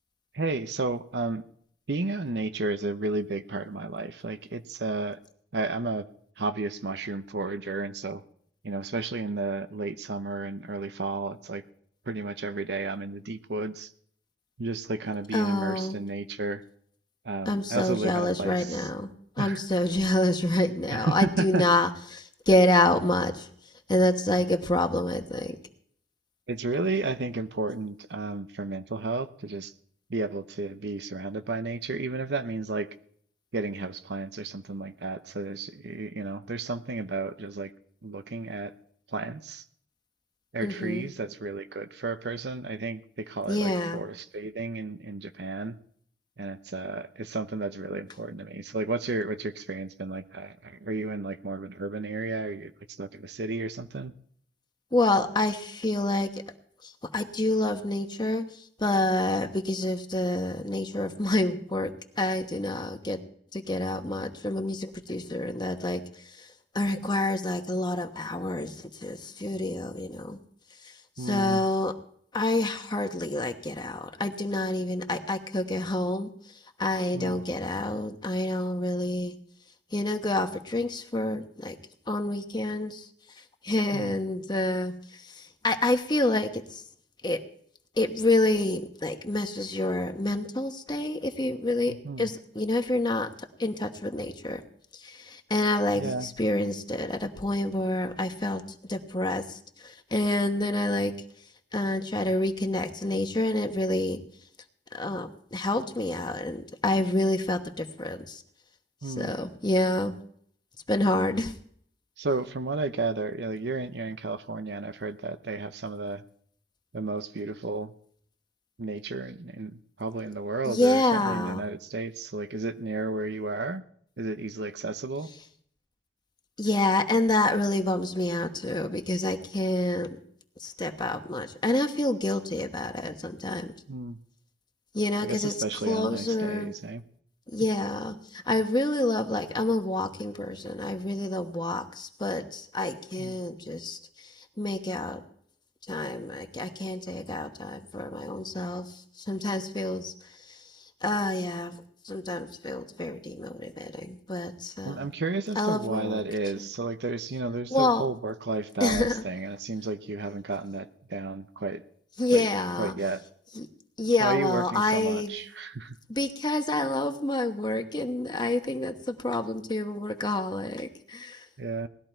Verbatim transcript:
Hey, so um, being out in nature is a really big part of my life. Like it's uh, I, I'm a hobbyist mushroom forager, and so you know, especially in the late summer and early fall, it's like pretty much every day I'm in the deep woods, just like kind of being immersed Oh, in nature. Um, I'm I so also live in a jealous right place. now. I'm so jealous right now. I do not get out much, and that's like a problem, I think. It's really, I think, important um, for mental health to just be able to be surrounded by nature, even if that means like getting houseplants or something like that. So there's, y- you know, there's something about just like looking at plants or Mm-hmm. trees that's really good for a person. I think they call it like Yeah. forest bathing in in Japan, and it's uh it's something that's really important to me. So like, what's your what's your experience been like that? Are you in like more of an urban area? Are you like stuck in the city or something? Well, I feel like well, I do love nature, but because of the nature of my work, I do not get to get out much. I'm a music producer, and that like uh, requires like a lot of hours into the studio, you know. Hmm. So I hardly like get out. I do not even I, I cook at home. I don't get out. I don't really, you know, go out for drinks for like on weekends. And uh, I, I feel like it's it it really like messes your mental state if you really Hmm. is you know if you're not in touch with nature. And I like Yeah. experienced it at a point where I felt depressed, and then I like uh, try to reconnect to nature, and it really uh, helped me out, and I really felt the difference. Hmm. So yeah, it's been hard. So from what I gather, you know, you're in you're in California, and I've heard that they have some of the the most beautiful nature in, in probably in the world, or certainly in the Yeah, United States. So like, is it near where you are? Is it easily accessible? yeah, and that really bums me out too because I can't step out much, and I feel guilty about it sometimes. Hmm. You know, I because guess it's especially on nice closer. days, eh? Yeah, I really love like I'm a walking person. I really love walks, but I Hmm. can't just make out time. I, I can't take out time for my own self. Sometimes feels, uh, yeah, sometimes feels very demotivating. But I'm uh, I'm curious as I to love my why that work too. is. So like, there's you know there's the whole Well, work-life balance thing, and it seems like you haven't gotten that down quite quite quite yeah, yet. Y- Why yeah. are you Well, working so I much? because I love my work, and I think that's the problem too. I'm a workaholic. Yeah.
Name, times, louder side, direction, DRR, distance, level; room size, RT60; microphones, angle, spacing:
voice 1, 0.3-1.4 1.9-5.2 5.5-6.1 6.4-8.2 8.6-11.6 12.1-13.9 14.6-16.6 17.2-18.9 19.4-19.6 20.9-21.6 26.5-29.7 30.1-32.9 33.5-37.7 38.0-38.7 39.1-39.6 40.5-45.8 46.4-54.1 71.2-71.6 77.1-77.4 83.9-84.2 91.9-92.3 95.9-96.3 109.0-109.3 112.2-116.2 116.9-117.9 118.8-123.8 124.2-125.3 133.9-134.2 135.2-137.0 143.2-143.4 154.8-161.8 162.3-162.4 162.8-163.2 164.2-166.0 171.6-171.9, right 3 dB, 70° right, 11 dB, 0.8 m, -32 dB
voice 2, 15.3-16.0 17.5-19.1 19.4-23.5 23.9-25.6 40.6-41.1 43.5-44.0 54.9-56.4 56.8-58.4 58.8-61.9 62.2-63.2 63.5-66.0 66.4-66.5 66.7-70.4 70.8-71.9 72.3-76.3 76.8-79.3 79.9-81.8 82.1-83.1 83.6-86.8 87.2-87.4 88.0-93.3 93.6-94.6 95.0-98.6 98.9-101.1 101.7-104.2 104.9-108.4 109.0-110.1 110.9-111.5 120.7-121.6 126.6-130.2 130.6-133.7 134.9-135.5 135.9-136.7 137.5-144.0 144.2-144.3 144.6-145.2 145.9-150.1 150.5-150.6 151.0-151.8 152.0-155.0 155.5-156.2 156.6-156.7 157.7-158.0 158.8-159.1 162.2-162.9 163.6-163.7 164.0-165.3 166.1-171.4, left 2 dB, 25° left, 6 dB, 1.2 m, -28 dB
19.0 x 13.0 x 4.5 m, 0.62 s
head